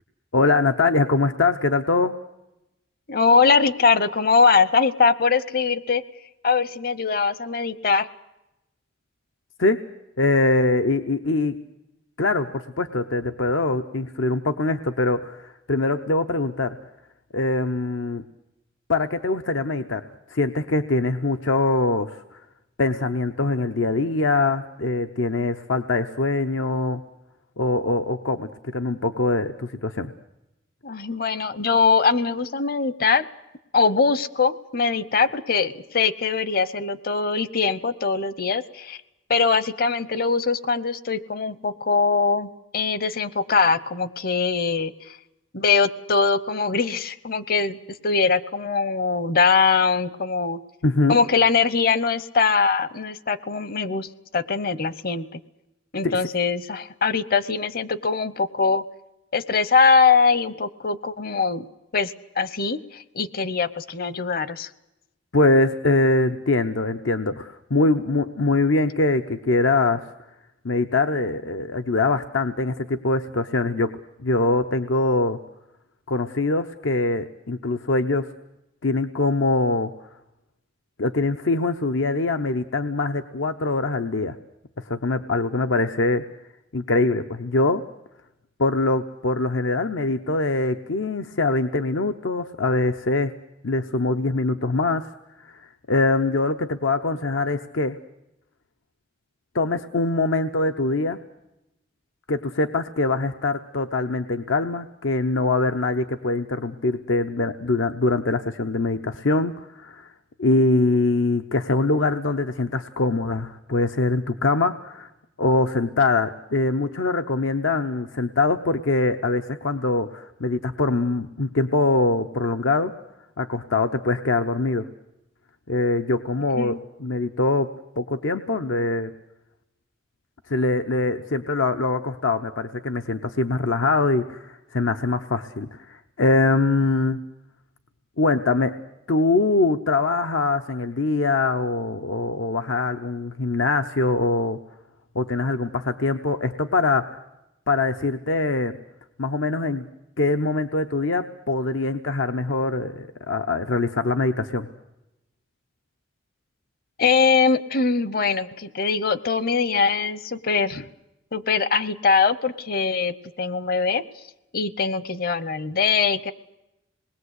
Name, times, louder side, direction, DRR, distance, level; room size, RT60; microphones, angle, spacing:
voice 1, 0.3-2.1 9.6-9.8 10.2-11.5 12.2-16.8 17.3-18.2 18.9-20.0 20.3-22.4 22.8-27.0 27.6-30.1 50.8-51.2 56.0-56.2 65.3-70.0 70.6-73.9 74.2-75.4 76.1-78.3 78.8-79.9 81.0-84.4 84.9-86.2 86.7-87.8 88.6-93.3 93.6-95.1 95.4-98.0 99.5-101.2 102.3-110.1 110.4-115.1 115.4-122.9 123.4-124.8 125.7-127.7 128.0-129.1 130.5-137.2 138.2-138.7 139.1-144.6 145.1-147.2 147.7-148.7 149.2-149.8 150.2-154.7, left 3 dB, 85° left, 8 dB, 0.9 m, -23 dB
voice 2, 3.1-6.0 6.4-8.1 30.8-33.3 33.7-39.0 39.3-45.2 45.5-50.6 51.1-54.1 54.3-55.4 55.9-58.8 59.3-61.7 61.9-64.7 126.6-126.8 157.0-160.8 161.3-164.0 164.5-166.3, left 5 dB, 50° left, 16 dB, 0.9 m, -22 dB
27.0 x 20.5 x 8.2 m, 0.93 s
head